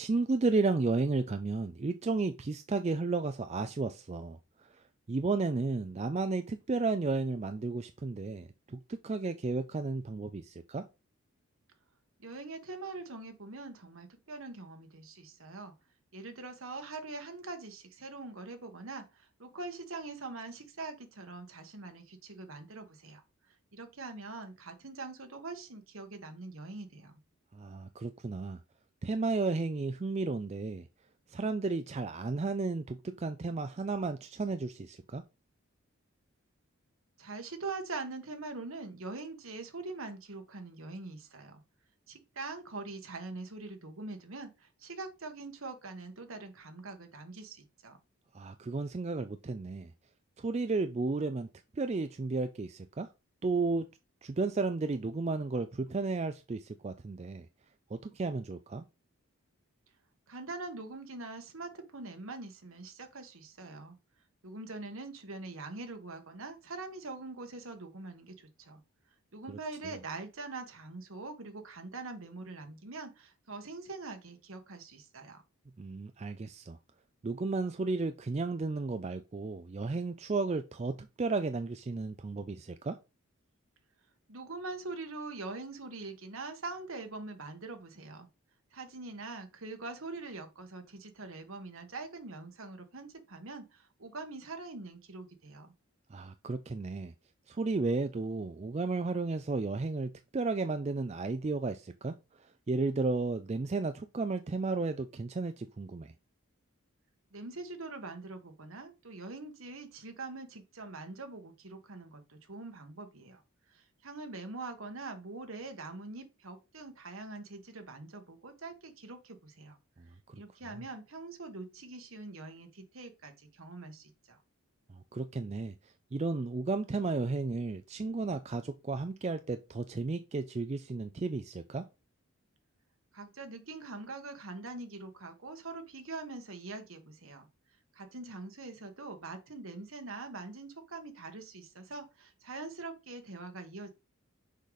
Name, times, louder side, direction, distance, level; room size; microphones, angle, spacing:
voice 1, 0.0-4.4 5.1-10.9 27.5-28.6 29.0-30.8 31.3-35.2 48.3-49.9 50.4-51.5 51.8-53.1 53.4-53.9 54.2-57.5 57.9-58.8 69.5-69.6 75.8-76.8 77.2-83.0 96.1-97.1 97.5-102.1 102.7-106.1 120.3-120.4 125.1-125.7 126.1-131.9, right 3 dB, 30° right, 0.3 m, -33 dB
voice 2, 12.2-15.7 16.1-23.2 23.7-27.2 37.2-41.6 42.1-48.0 60.3-64.0 64.4-68.8 69.3-75.4 84.3-88.3 88.7-95.7 107.3-113.4 113.7-119.8 120.3-124.4 133.1-137.5 137.9-143.9, right 3 dB, 70° right, 1.4 m, -43 dB
6.5 x 5.0 x 4.0 m
head